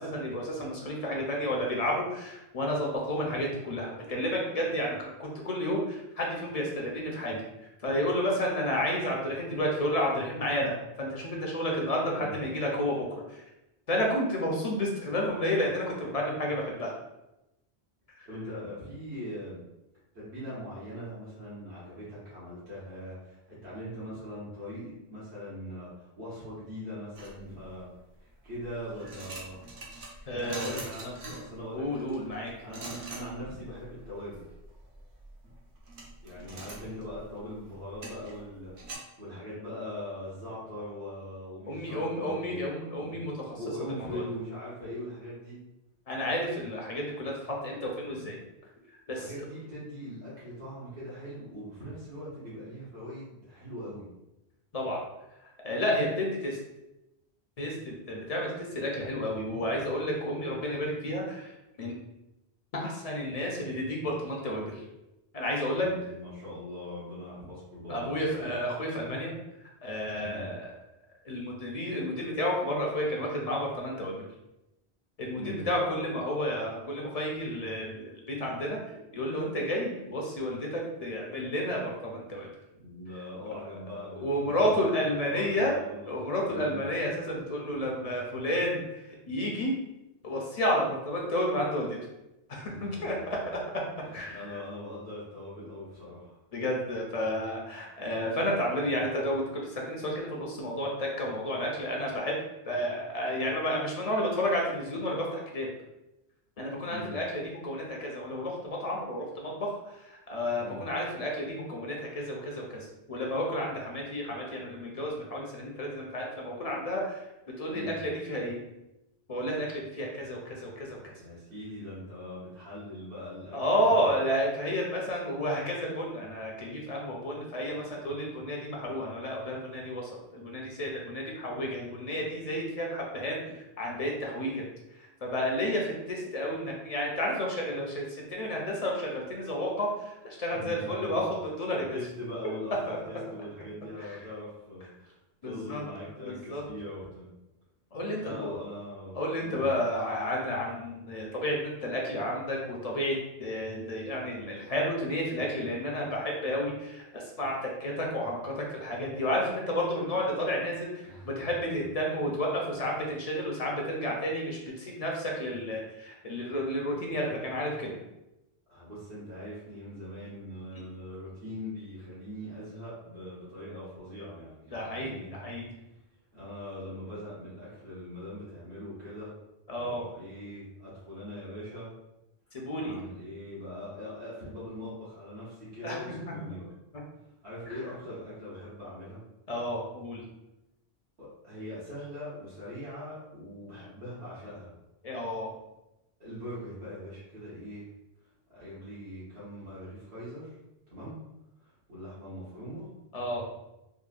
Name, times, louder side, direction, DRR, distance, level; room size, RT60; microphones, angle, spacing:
voice 1, 0.0-7.4 7.8-13.4 13.9-16.9 30.3-30.8 31.7-32.5 41.7-43.6 44.0-44.2 46.1-48.4 49.1-49.4 54.7-55.0 55.6-56.6 57.6-61.9 62.7-64.8 65.3-66.1 67.9-69.3 69.8-70.7 71.2-74.1 75.2-78.8 79.1-82.5 84.2-85.7 86.1-89.7 90.2-92.0 92.5-93.6 94.1-94.6 96.5-102.3 102.6-105.7 106.6-117.2 117.6-118.6 119.3-121.1 123.5-134.6 134.9-142.0 142.9-143.0 144.0-144.2 145.4-145.8 146.2-146.6 147.9-148.6 149.1-168.0 174.7-175.7 179.7-180.0 182.5-183.0 185.8-186.0 186.3-186.4 187.7-187.8 189.5-190.2 195.0-195.5 203.1-203.4, equal, 45° left, -1 dB, 0.5 m, -31 dB
voice 2, 18.3-19.6 20.1-27.9 28.2-29.6 30.3-32.1 32.6-34.4 36.2-42.6 43.0-43.2 43.5-45.6 49.1-54.1 65.8-68.2 70.2-70.5 75.3-75.7 82.7-84.7 85.0-86.1 86.4-86.8 92.6-93.6 94.0-96.4 106.9-107.2 110.6-110.9 117.7-118.1 121.0-124.0 140.5-141.2 141.9-145.2 145.4-147.3 148.2-149.7 161.0-161.7 168.7-175.3 175.7-175.8 176.3-179.3 179.8-181.9 182.8-186.7 187.4-189.2 191.2-194.7 196.2-197.9 198.5-200.6 200.9-201.2 201.6-202.9, left 1 dB, 75° right, -10 dB, 1.3 m, -41 dB
sound 1, 27.2-27.9 28.6-39.0, right 2 dB, 60° right, 0.8 m, -44 dB
3.7 x 2.1 x 2.4 m, 0.91 s
omnidirectional pair, 1.1 m